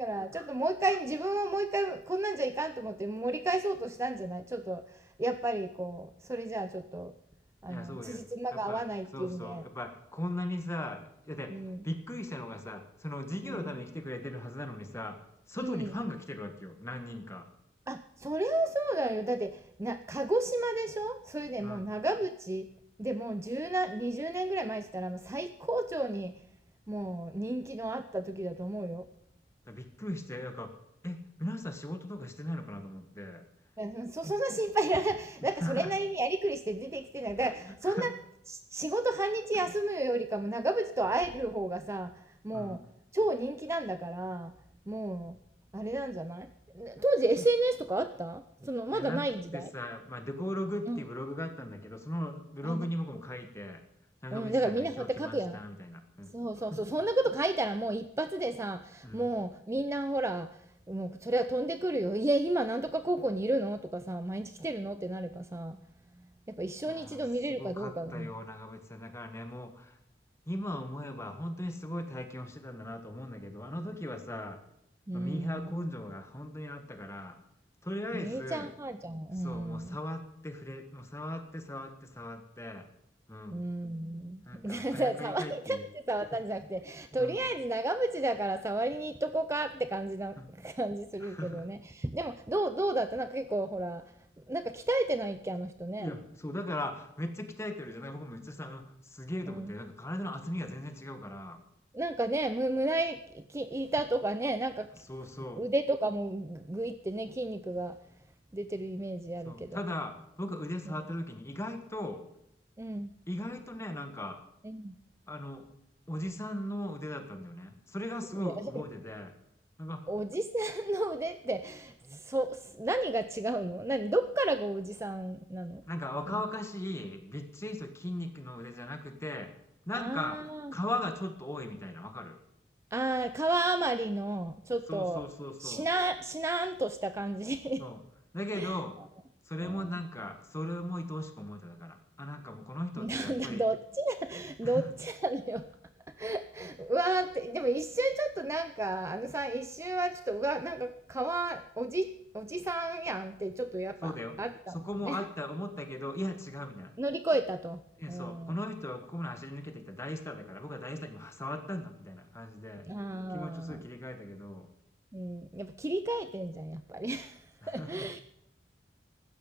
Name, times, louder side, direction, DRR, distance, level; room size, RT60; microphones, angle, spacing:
voice 1, 0.0-4.8 5.2-7.1 7.6-9.6 11.5-11.8 13.4-13.7 15.6-15.9 17.9-22.7 23.0-26.3 26.9-29.1 33.8-38.1 38.5-42.1 42.4-42.8 43.1-44.5 44.9-45.4 45.7-46.5 46.8-49.7 50.9-51.0 52.6-52.8 54.3-55.6 56.3-60.5 60.9-65.8 66.5-68.3 75.1-75.7 78.1-80.0 83.5-94.0 94.5-96.1 99.5-99.7 101.9-104.9 105.6-108.0 108.5-109.8 112.8-113.1 114.6-114.9 118.4-118.7 120.1-125.8 126.3-126.4 129.9-130.7 132.9-135.3 135.6-137.8 138.5-138.7 139.6-140.0 143.0-145.7 146.2-152.1 152.3-154.1 154.4-154.8 155.0-155.2 157.0-157.8 158.1-158.5 162.9-163.8 165.1-167.4 167.7-168.2, right 2 dB, 15° right, 11 dB, 0.5 m, -32 dB
voice 2, 7.7-8.2 8.5-8.8 9.1-15.2 15.5-17.5 21.6-21.8 29.7-30.7 31.0-33.4 35.6-35.9 37.4-38.1 39.5-39.7 42.5-42.8 48.9-49.2 49.5-53.8 54.2-56.3 56.7-56.8 59.0-59.3 66.9-67.2 67.6-70.0 70.5-74.6 75.1-77.4 77.8-78.7 79.3-82.9 83.3-83.7 84.5-85.8 87.2-87.4 90.4-90.5 91.2-91.7 96.0-101.6 105.1-105.6 109.4-112.2 113.3-114.4 115.3-115.7 116.1-119.3 119.8-120.0 125.9-129.5 129.9-132.4 134.9-135.9 137.8-138.0 138.3-138.9 139.5-143.7 144.6-144.9 154.0-154.4 154.7-156.9 158.0-162.9 163.3-164.7 167.6-168.1, left 1 dB, 15° left, 7 dB, 1.6 m, -38 dB
15.5 x 12.0 x 5.2 m, 0.79 s
head